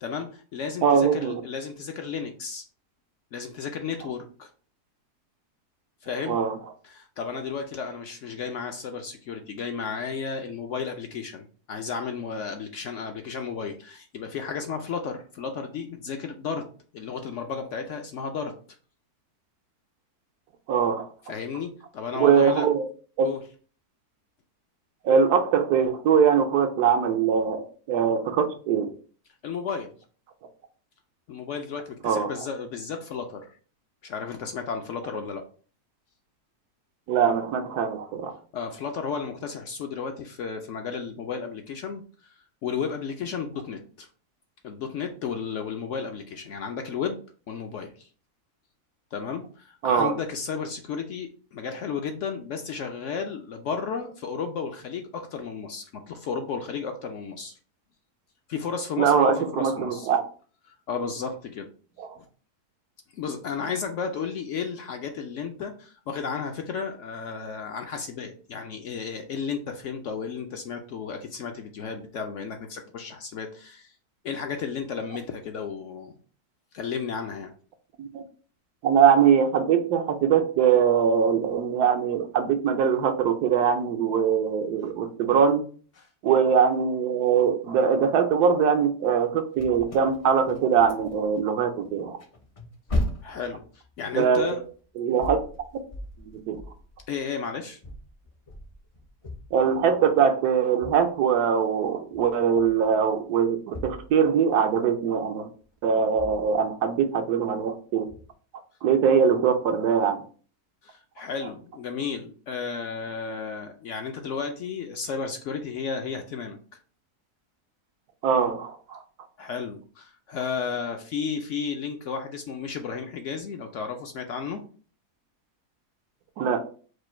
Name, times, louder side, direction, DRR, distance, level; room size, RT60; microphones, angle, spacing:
voice 1, 0.0-2.6 3.3-4.5 6.0-6.4 6.8-16.7 16.9-18.5 21.3-22.7 23.2-23.4 29.4-29.9 31.3-33.5 34.0-35.4 38.5-42.3 42.6-44.1 44.6-47.2 47.5-48.1 49.1-57.6 58.5-60.1 60.9-61.7 62.2-62.3 63.1-73.9 74.2-76.1 76.7-77.5 86.0-86.1 93.2-93.6 94.0-94.6 97.1-97.8 110.8-116.6 119.4-124.6, left 6 dB, 65° left, 5 dB, 0.8 m, -33 dB
voice 2, 0.8-1.4 6.3-6.5 20.7-21.1 22.2-22.9 23.2-23.3 25.0-28.9 32.0-32.3 37.1-38.4 49.8-50.1 59.0-60.2 62.0-62.1 78.0-78.2 78.8-85.6 86.2-92.2 94.1-94.6 95.0-95.4 96.2-96.6 99.5-105.5 105.8-108.1 108.8-110.2 118.2-119.0 126.4-126.6, right 7 dB, 80° right, 7 dB, 1.2 m, -22 dB
sound 1, 89.5-91.4 91.8-97.3 97.8-100.1 100.8-101.2 102.1-103.0 103.3-104.7 105.6-105.7 106.2-106.7 108.1-108.3, left 1 dB, 45° left, 0.4 m, -37 dB
4.9 x 2.2 x 4.3 m, 0.40 s
omnidirectional pair, 1.6 m